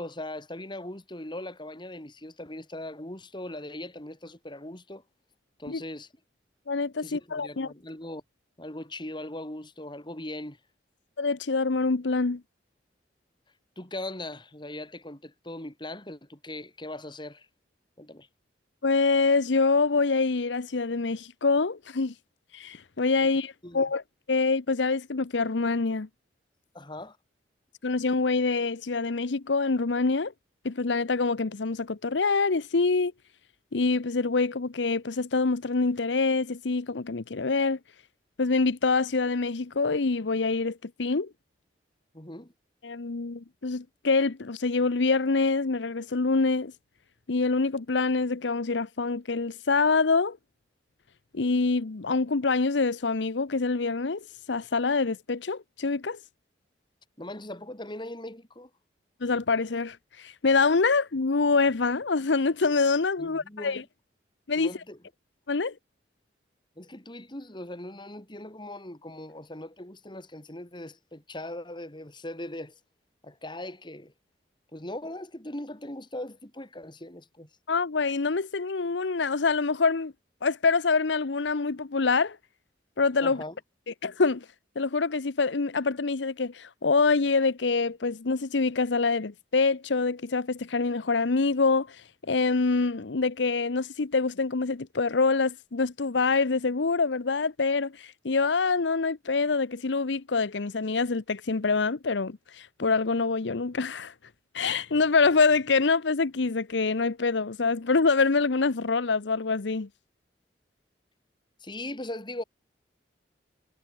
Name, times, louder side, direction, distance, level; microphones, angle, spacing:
voice 1, 0.0-5.0 5.6-6.1 7.0-8.2 8.6-10.6 13.8-17.5 18.0-18.3 23.6-23.9 26.7-27.2 42.1-42.5 57.2-58.7 63.2-63.9 64.6-65.0 66.8-72.8 73.2-74.1 74.7-77.5 83.2-83.6 111.6-112.4, left 1 dB, 25° left, 3.6 m, -39 dB
voice 2, 6.7-7.7 11.2-12.4 18.8-22.1 22.5-24.0 24.3-26.1 27.8-30.3 30.6-33.1 33.7-37.8 38.4-41.3 42.8-46.7 47.3-50.4 51.3-56.2 59.2-63.8 64.5-64.7 65.5-65.7 77.7-80.1 80.4-82.4 83.0-83.4 84.0-84.5 84.8-104.1 104.5-109.9, left 4 dB, 80° left, 0.8 m, -25 dB
head